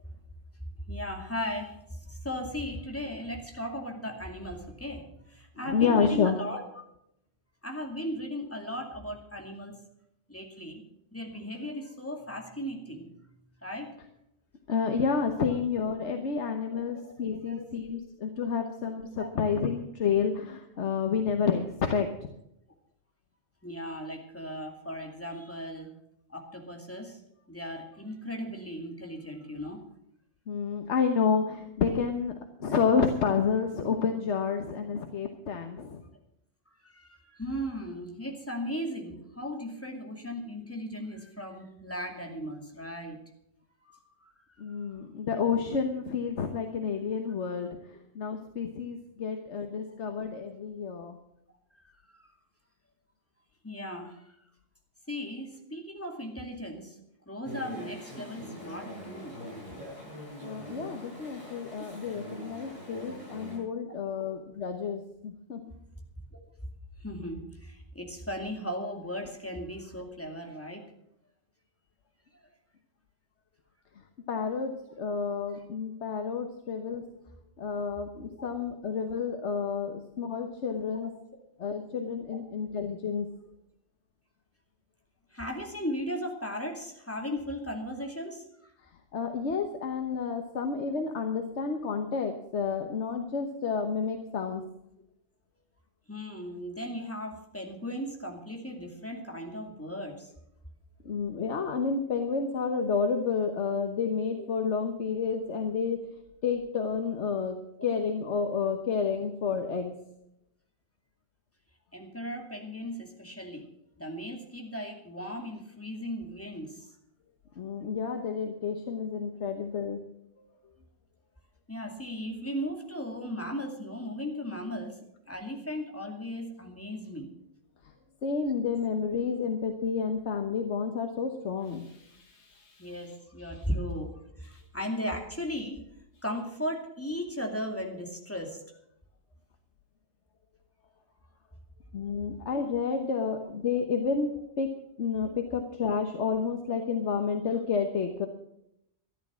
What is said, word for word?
Yeah, hi. So, see, today let's talk about the animals, okay? I have been Yeah, reading a sure. lot. I have been reading a lot about animals lately. Their behavior is so fascinating, right? Uh, yeah, same here. Every animal species seems uh, to have some surprising trail uh, we never expect. Yeah, like uh, for example, octopuses, they are incredibly intelligent, you know. Hmm, I know they can solve puzzles, open jars, and escape tanks. Hmm, it's amazing how different ocean intelligence is from land animals, right? Mm, the ocean feels like an alien world. Now, species get uh, discovered every year. Yeah. See, speaking of intelligence, crows are next level smart too. Uh, yeah, definitely. Uh, they recognize food and hold uh, grudges. It's funny how birds can be so clever, right? Parrots, uh, mm, parrots revels. Uh, some revel uh, small children's uh, children in intelligence. Have you seen videos of parrots having full conversations? Uh, yes, and uh, some even understand context, uh, not just uh, mimic sounds. Hmm, then you have penguins, completely different kind of birds. Mm, yeah, I mean penguins are adorable. Uh, they mate for long periods and they take turn uh, caring or uh, caring for eggs. Emperor penguins especially. The males keep the egg warm in freezing winds. Mm, yeah, their dedication is incredible. Yeah, see, if we move to mammals, no, moving to mammals, elephant always amaze me. Same, their memories, empathy, and family bonds are so strong. Yes, you're true. And they actually comfort each other when distressed. Mm, I read uh, they even pick mm, pick up trash almost like environmental caretakers.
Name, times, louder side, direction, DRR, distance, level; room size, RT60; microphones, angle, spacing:
voice 1, 0.9-6.6 7.6-9.8 10.3-10.8 11.1-13.1 13.6-13.9 16.4-17.6 17.9-18.0 19.2-19.3 23.6-25.9 26.3-27.2 27.5-29.8 36.8-43.2 43.8-44.3 44.7-44.9 49.8-49.9 52.1-52.2 53.6-54.4 55.1-57.0 57.3-59.4 63.1-63.2 67.0-70.8 78.3-78.5 80.9-81.0 82.3-82.4 85.3-88.7 96.1-100.3 104.4-104.5 111.9-113.7 114.0-116.9 121.7-125.0 125.3-127.3 132.8-135.8 136.2-138.6 143.2-143.3, equal, 10° left, 2 dB, 2.4 m, -37 dB
voice 2, 5.6-6.4 14.7-22.1 30.5-32.3 32.6-36.0 44.6-47.8 48.1-51.2 60.4-65.6 74.3-77.0 77.6-81.1 81.6-83.3 89.1-94.6 101.0-106.0 106.4-109.9 117.6-120.0 128.2-132.9 133.5-133.6 141.9-144.3 144.6-144.7 145.0-148.3, left 6 dB, 80° left, 5 dB, 1.4 m, -30 dB
Chatter / Stream, 57.4-63.6, equal, 30° left, 7.5 m, -43 dB
13.5 x 11.0 x 6.2 m, 0.78 s
omnidirectional pair, 1.2 m